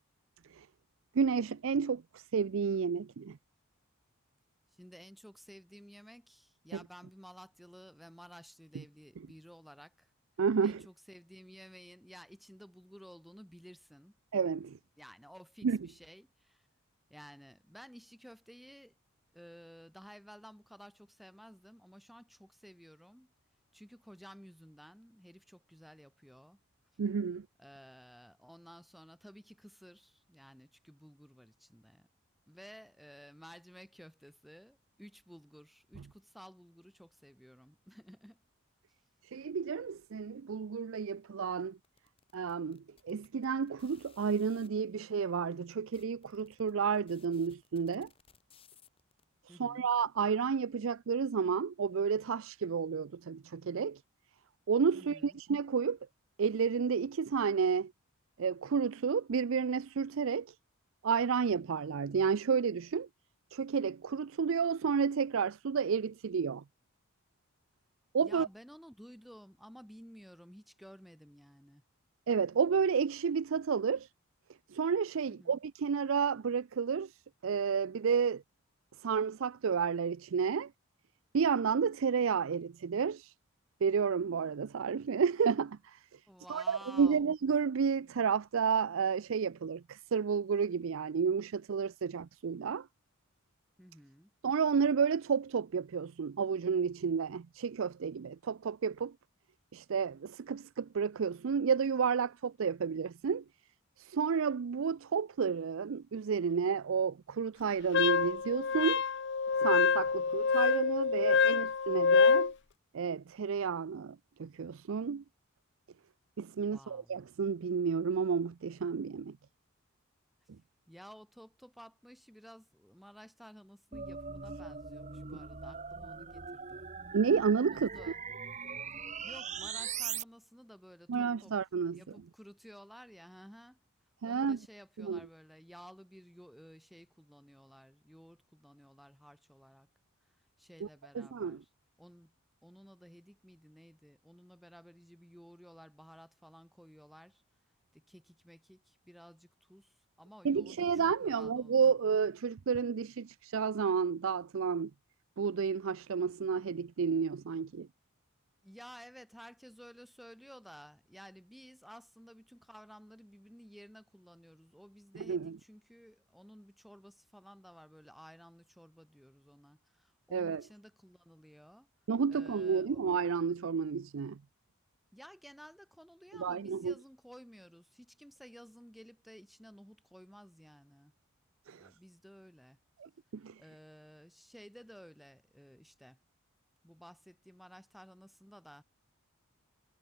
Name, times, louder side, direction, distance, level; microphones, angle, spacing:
voice 1, 1.1-3.4 10.4-10.8 14.3-14.8 15.6-15.8 27.0-27.5 39.2-41.8 42.3-48.1 49.5-54.0 54.7-56.0 56.4-57.9 58.4-60.6 61.0-63.1 63.5-66.6 68.1-68.5 72.3-74.1 74.7-78.4 79.0-80.7 81.3-83.3 83.8-86.2 86.5-92.9 94.4-99.1 99.7-103.4 104.0-109.0 109.6-112.5 112.9-115.2 116.4-119.4 125.3-125.4 127.1-127.9 131.1-132.0 134.2-134.6 135.0-135.2 140.8-140.9 141.1-141.6 150.4-154.9 155.4-157.9 165.3-165.6 170.3-170.6 172.1-174.4 176.3-176.9 181.7-181.9 183.0-183.6, right 6 dB, 65° right, 0.4 m, -31 dB
voice 2, 4.7-10.1 10.6-14.2 15.0-16.7 17.1-19.0 19.3-23.3 23.7-26.6 27.6-32.1 32.5-38.4 49.5-49.9 54.9-55.4 68.2-71.8 75.3-75.6 86.3-87.3 93.8-94.3 116.6-117.1 120.9-126.9 127.7-128.2 129.2-131.5 131.9-133.8 134.2-139.9 140.2-141.7 142.0-142.3 142.6-147.4 147.9-151.8 158.6-171.9 172.3-173.0 175.1-181.1 181.8-182.8 183.6-186.2 186.8-188.8, equal, ahead, 5.6 m, -55 dB
sound 1, 41.8-44.7 45.4-45.5 45.7-49.2, left 6 dB, 25° left, 5.5 m, -63 dB
Wind instrument woodwind instrument, 107.9-112.5, left 5 dB, 55° left, 0.7 m, -27 dB
sound 2, 123.9-130.2, right 6 dB, 30° right, 1.3 m, -41 dB
head